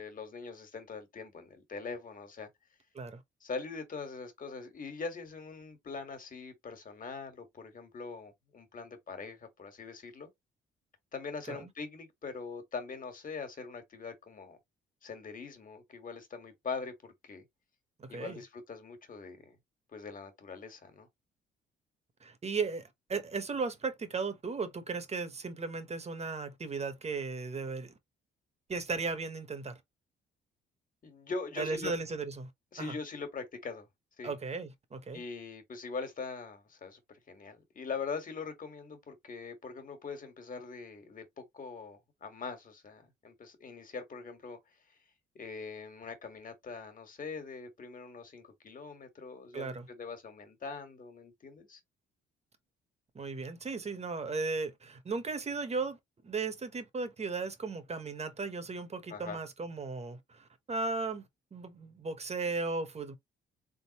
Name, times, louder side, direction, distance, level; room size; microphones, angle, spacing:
voice 1, 0.0-2.5 3.4-10.3 11.1-14.6 15.0-17.4 18.1-19.6 19.9-21.1 31.0-31.9 32.7-33.9 34.2-34.4 35.1-37.0 37.3-44.6 44.9-45.0 45.3-51.8 59.1-59.4, left 4 dB, 45° left, 1.7 m, -42 dB
voice 2, 18.0-18.4 22.2-27.9 28.7-29.8 31.6-32.5 32.8-33.0 34.2-35.2 49.5-49.8 53.1-56.0 56.2-61.2 61.5-63.2, right 4 dB, 35° right, 1.2 m, -36 dB
3.7 x 3.7 x 3.0 m
cardioid pair, 90°, 20 cm